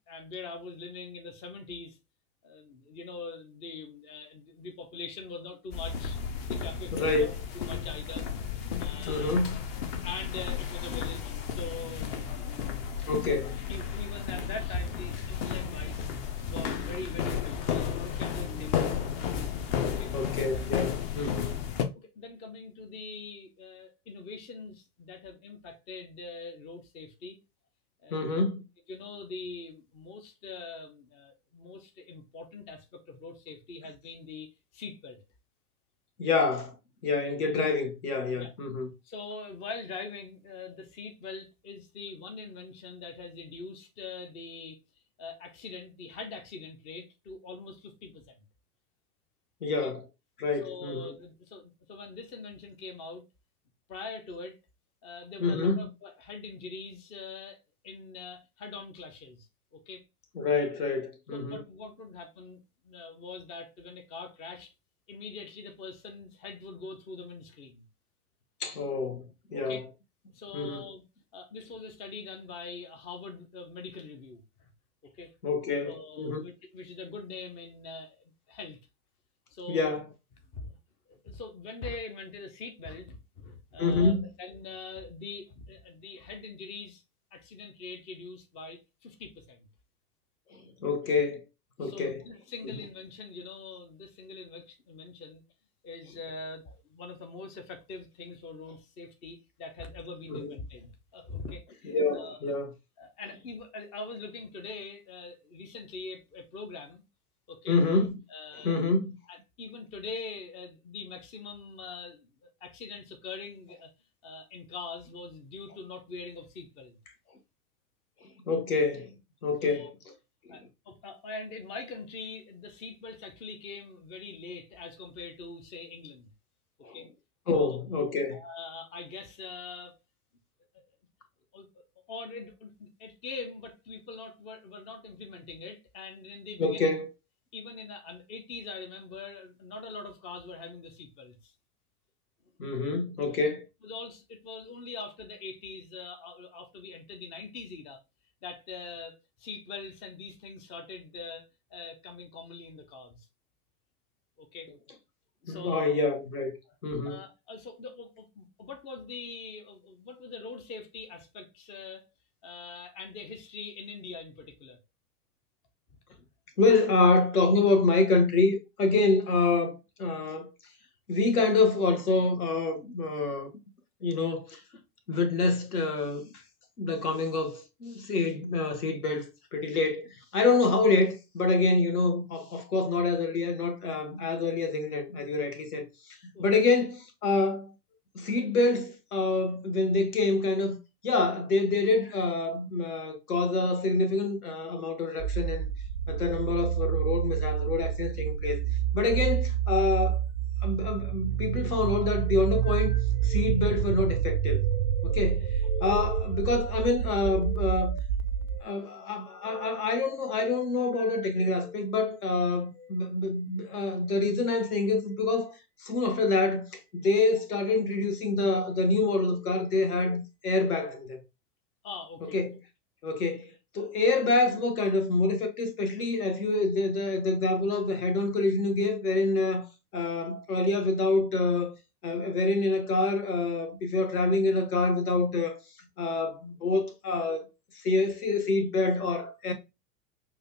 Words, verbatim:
and then I was living in the seventies. Uh, you know, the uh, the population was not too much, the traffic was Right. not too much either, uh, Mm-hmm. and uh, it was a village. So Okay. e- even at that time, the internet might was very very minimal. Kind of thing. Okay. Okay. Yeah. Mm-hmm. Okay. Then coming to the uh, innovations that have impacted uh, road safety, uh, Mm-hmm. you know, the most um, uh, most important aspect of road safety has been the seat belt. Yeah. Yeah. In the driving. Yeah. Yeah. Yeah. Mm-hmm. So while driving, uh, the seat belt is the one invention that has reduced uh, the uh, accident, the head accident rate to almost fifty percent. Okay. Yeah. Right. So, Mm-hmm. so, so when this invention came out, prior to it, uh, there were a lot of Mm-hmm. uh, head injuries uh, in uh, head-on clashes. Okay. Right. Right. So what Mm-hmm. what would happen uh, was that when a car crashed, immediately the person's head would go through the windscreen. Oh. Okay. Yeah. Mm-hmm. So uh, this was a study done by Harvard uh, Medical Review. Okay. Okay. So Mm-hmm. which, which is a good name in uh, health. So Yeah. so when they invented the seat belt, uh, Mm-hmm. then uh, the uh, the head injuries accident rate reduced by fifty percent. Okay. So Okay. this single invention, you know, this single invention invention is uh, one of the most effective things for road safety that has ever been Mm-hmm. invented. Okay. Yeah. Uh, Yeah. and even, I I was looking today, uh, recently, a, a program. Okay. Mm-hmm. Uh, Mm-hmm. and even today, uh, the maximum uh, accidents occurring uh, uh, in cars was due to not wearing of seatbelt. Okay. So, Okay. uh, uh, and in my country, the seatbelts actually came very late as compared to, say, England. Okay, so Oh. Okay. uh, I guess, uh, or it, it came, but people not were, were not implementing it. And in the beginning, Okay. even in the eighties, I remember not a lot of cars were having the seatbelts. Mm-hmm. Okay. It was also it was only after the eighties, uh, after we entered the nineties era, that uh, seat belts and these things started uh, uh, coming commonly in the cars. Okay, Oh, so yeah. Right. Mm-hmm. uh, uh, so the, uh, uh, what was the uh, what were the road safety aspects uh, uh, and their history in India in particular? Well, uh, talking about my country again, uh, uh, we kind of also, uh, uh, you know, witnessed uh, the coming of seat uh, seat belts pretty late. I don't know how late, but again, you know, of, of course, not as early as not um, as early as England, as you rightly said. But Okay, again, uh, seat belts uh, when they came, kind of, yeah, they they did uh, uh, cause a significant uh, amount of reduction in uh, the number of road mishaps, road accidents taking place. But again, uh, um, um, um, people found out that beyond a point, seat belts were not effective. Okay, uh, because I mean, uh, uh, uh, I, I, I don't know. I don't know about the technical aspect, but uh, b- b- b- uh, the reason I'm saying is because soon after that they started introducing the the new models of car. They had airbags in them. ah, okay, Okay, okay. So airbags were kind of more effective, especially if you the, the, the example of the head-on collision you gave, wherein uh, uh, earlier without uh, uh, wherein in a car, uh, if you are traveling in a car without uh, uh, both uh, seat seat belt or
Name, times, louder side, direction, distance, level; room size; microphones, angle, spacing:
voice 1, 0.1-2.0 2.4-6.2 6.5-8.3 8.8-9.4 10.0-12.1 12.6-13.4 13.7-16.1 16.5-19.0 19.4-19.7 20.0-20.2 20.5-20.7 21.9-27.4 28.0-28.4 28.9-35.2 38.4-38.5 39.0-44.8 45.2-48.4 49.8-49.9 50.6-53.2 53.9-54.6 55.0-57.6 57.8-59.5 59.7-60.0 61.3-64.7 65.1-67.8 69.5-69.8 70.3-71.0 71.3-74.7 75.0-75.3 75.8-78.8 79.5-80.0 80.5-80.8 81.1-87.0 87.3-89.7 91.8-95.4 95.8-102.6 103.0-107.0 107.5-107.8 108.3-108.8 109.3-113.9 114.2-117.0 119.6-119.9 120.5-126.3 126.9-127.1 127.5-127.7 128.3-130.0 131.5-131.8 132.1-137.0 137.5-141.5 143.3-143.4 143.8-148.0 148.4-153.3 154.4-154.7 155.4-156.0 157.0-162.1 162.4-164.8 166.1-166.2 186.3-186.5 221.8-222.4, left 4 dB, 15° left, 0.4 m, -43 dB
sound 1, 5.7-21.8, left 8 dB, 40° left, 0.8 m, -33 dB
voice 2, 6.9-7.3 9.1-9.6 13.1-13.5 20.1-21.5 28.1-28.6 36.2-36.7 37.0-38.9 49.6-50.0 50.4-51.1 55.4-55.9 60.4-61.6 68.6-69.2 69.5-69.8 70.5-70.8 75.4-76.4 79.7-80.0 83.8-84.2 90.8-91.4 91.8-92.2 100.3-100.5 101.9-102.7 107.7-108.2 108.6-109.1 118.5-119.1 119.4-119.9 126.8-127.0 127.5-128.4 136.6-137.1 142.6-143.6 155.5-156.5 156.8-157.2 166.6-170.5 171.1-173.5 174.0-174.6 175.1-176.3 176.8-180.0 180.3-185.8 186.4-187.7 188.1-190.8 191.0-195.7 196.1-198.6 198.9-200.2 200.6-203.0 203.2-204.6 205.0-205.5 205.8-207.9 208.6-215.5 215.8-221.2 222.3-222.5 223.0-229.6 229.9-231.7 232.0-235.6 236.0-237.4 237.8-239.5, left 3 dB, 65° left, 1.3 m, -27 dB
sound 2, 195.2-208.7, right 10 dB, 60° right, 0.5 m, -28 dB
sound 3, 201.9-211.9 212.6-212.9 214.9-215.2 216.0-216.5 217.1-217.4 218.2-218.7 219.1-220.2, left 4 dB, 90° left, 0.9 m, -45 dB
6.4 x 2.5 x 2.9 m
figure-of-eight pair, 95°, 48 cm